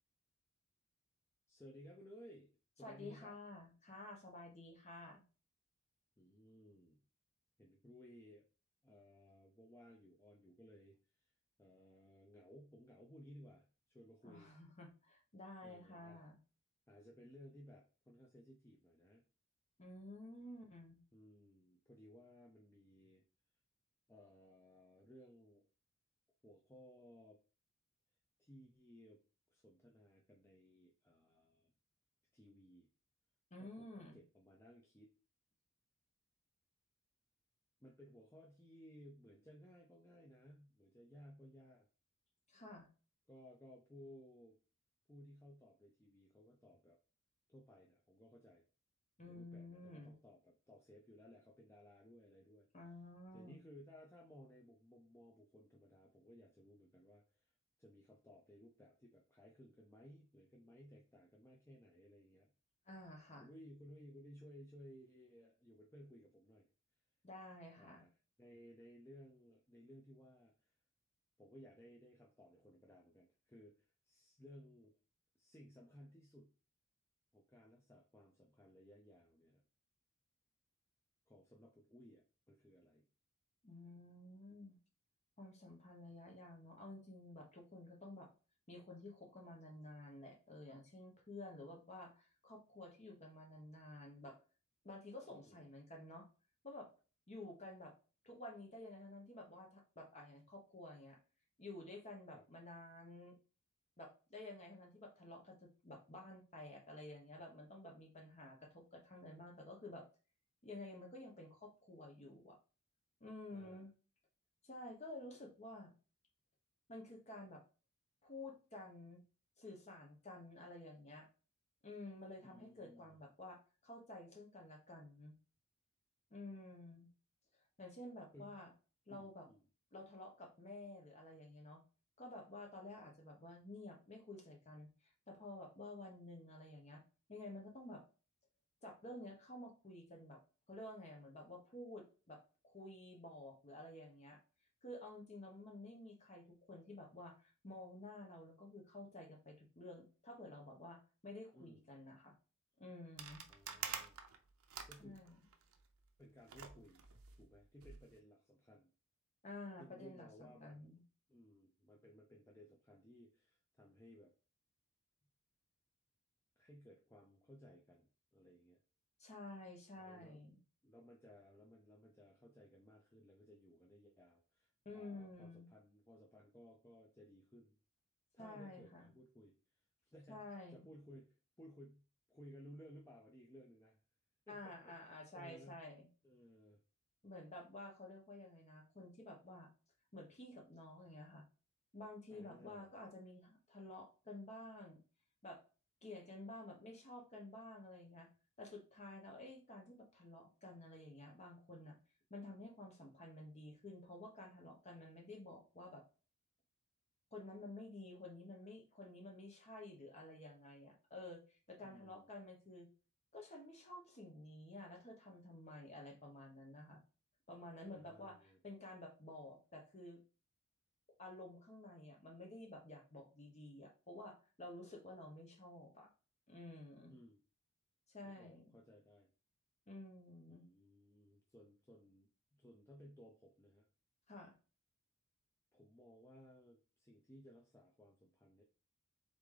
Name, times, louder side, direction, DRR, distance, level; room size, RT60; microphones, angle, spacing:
voice 1, 1.5-2.5 2.8-3.4 6.2-7.0 7.6-8.4 8.8-11.3 11.6-14.5 15.6-16.2 16.9-19.2 21.1-23.2 24.1-25.7 26.4-27.4 28.4-29.2 29.5-31.7 32.3-32.9 33.6-35.1 37.8-41.9 43.3-44.6 45.1-47.0 47.5-48.6 49.3-52.7 53.3-57.5 57.8-62.5 63.4-66.7 67.8-68.1 68.4-70.7 71.4-74.9 75.4-76.5 77.3-79.6 81.3-83.1 95.2-95.6 102.3-102.4 113.5-113.9 122.4-123.2 128.3-128.6 129.1-129.6 151.5-151.9 153.5-154.2 154.9-155.2 156.2-157.0 157.4-158.9 159.8-160.9 161.3-164.3 166.6-168.8 169.9-177.8 178.3-182.0 182.3-184.0 184.5-185.0 185.3-185.8 186.2-186.8 192.3-192.9 211.8-212.3 217.8-218.6 227.1-227.4 228.2-229.3 230.5-233.9 235.7-238.6, equal, 10° left, 0 dB, 0.5 m, -60 dB
voice 2, 2.8-5.2 14.2-16.4 19.8-21.0 33.5-34.2 42.5-42.9 49.2-50.1 52.7-53.6 62.9-63.5 67.2-68.0 83.6-84.8 85.4-88.3 88.7-94.4 94.8-96.3 96.6-96.9 97.3-97.9 98.2-101.2 101.6-103.4 104.0-110.0 110.6-112.6 113.2-113.9 114.6-115.9 116.9-117.6 118.2-119.2 119.6-121.3 121.8-125.4 126.3-127.1 127.8-128.7 129.1-129.5 129.9-131.8 132.2-137.0 137.3-138.0 138.8-140.4 140.7-142.4 142.6-144.4 144.8-152.3 152.8-153.4 155.0-155.4 159.4-161.0 169.2-170.6 174.8-175.7 178.4-179.1 180.3-180.8 184.5-186.1 187.2-189.7 190.1-191.4 191.9-195.0 195.4-195.6 196.0-198.3 198.6-202.0 202.3-206.0 207.3-212.9 213.3-217.0 217.5-220.2 221.2-226.1 226.5-227.1 228.1-228.7 229.9-230.7 234.3-234.5, left 2 dB, 30° left, 2 dB, 1.0 m, -52 dB
sound 1, 153.2-155.8 156.5-158.1, right 7 dB, 75° right, 0.6 m, -48 dB
3.8 x 3.6 x 3.3 m, 0.35 s
head